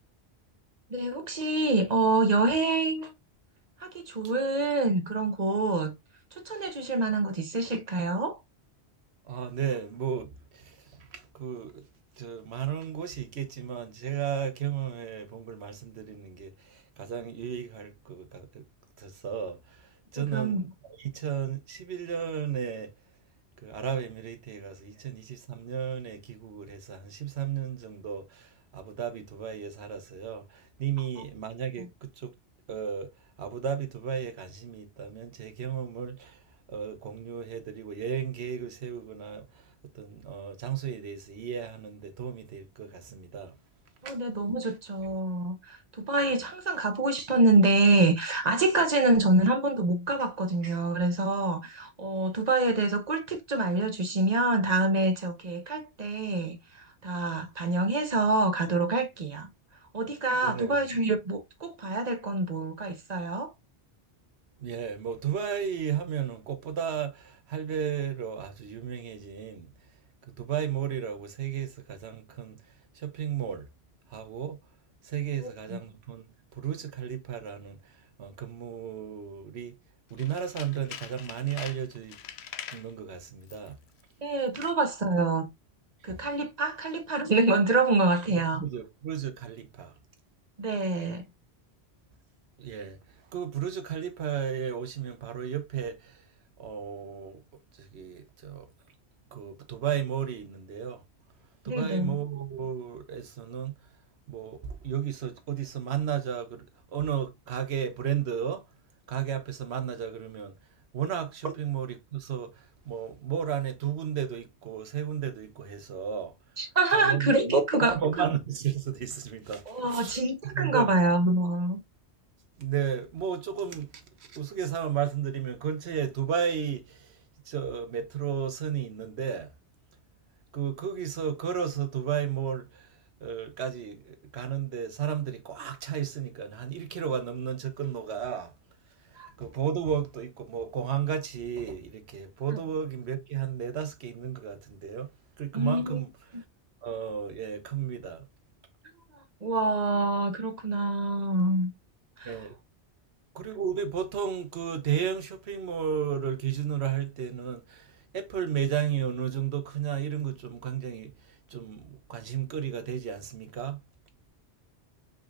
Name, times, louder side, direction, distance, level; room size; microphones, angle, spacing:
voice 1, 0.9-3.1 3.8-5.9 6.3-8.4 20.2-20.6 31.8-31.9 44.0-59.5 59.9-63.5 75.4-75.8 84.2-85.5 86.0-88.6 90.6-91.2 101.7-102.2 116.6-118.0 119.7-121.8 139.2-139.3 145.5-146.1 149.4-151.7 152.2-152.3, right 2 dB, 40° right, 1.0 m, -26 dB
voice 2, 9.2-11.9 12.2-18.6 19.0-20.7 21.0-22.9 23.6-32.3 32.7-33.1 33.4-36.4 36.7-43.6 44.0-44.2 60.4-60.8 64.6-69.7 70.4-73.7 74.1-74.6 75.0-76.2 76.5-79.7 80.1-82.2 82.7-83.8 84.5-84.7 86.1-86.2 88.5-89.9 92.6-93.0 93.3-96.2 96.6-97.4 97.8-98.7 99.3-101.0 101.6-103.8 104.3-106.7 106.9-108.6 109.1-110.5 110.9-116.3 116.9-117.3 117.8-120.9 122.6-127.2 127.5-129.5 130.5-132.9 133.2-138.5 139.1-145.1 145.4-146.4 146.8-148.3 152.2-152.5 153.3-163.8, right 9 dB, 70° right, 1.2 m, -33 dB
Tools, 80.1-82.9 83.4-83.7 84.0-84.1, left 9 dB, 70° left, 0.9 m, -43 dB
5.4 x 3.8 x 2.4 m
omnidirectional pair, 1.1 m